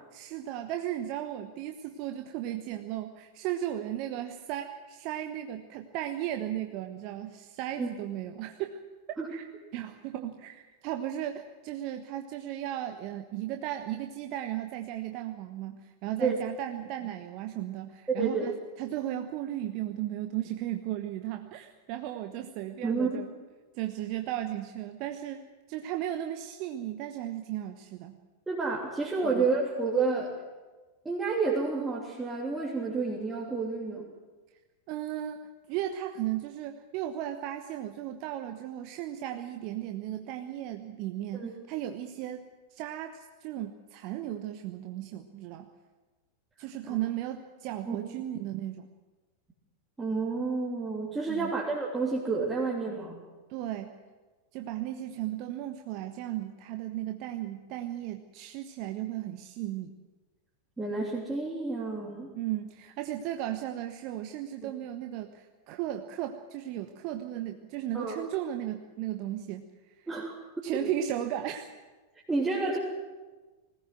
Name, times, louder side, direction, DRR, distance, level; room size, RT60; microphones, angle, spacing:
voice 1, 0.1-8.8 9.1-9.5 9.7-23.3 23.7-25.4 25.7-28.2 29.2-29.4 34.9-45.7 46.6-48.9 51.3-51.5 53.5-53.9 54.5-59.9 62.3-69.7 70.6-71.7, right 12 dB, 45° right, 6 dB, 1.1 m, -35 dB
voice 2, 18.1-18.5 22.8-23.3 28.5-30.3 31.0-34.1 41.3-41.5 46.9-47.0 47.8-48.0 50.0-53.2 60.8-62.3 64.6-64.7 67.9-68.2 70.1-70.3 70.7-70.8 72.3-72.8, right 4 dB, 10° right, -5 dB, 3.3 m, -30 dB
20.5 x 18.0 x 7.8 m, 1.3 s
figure-of-eight pair, 90°, 0 cm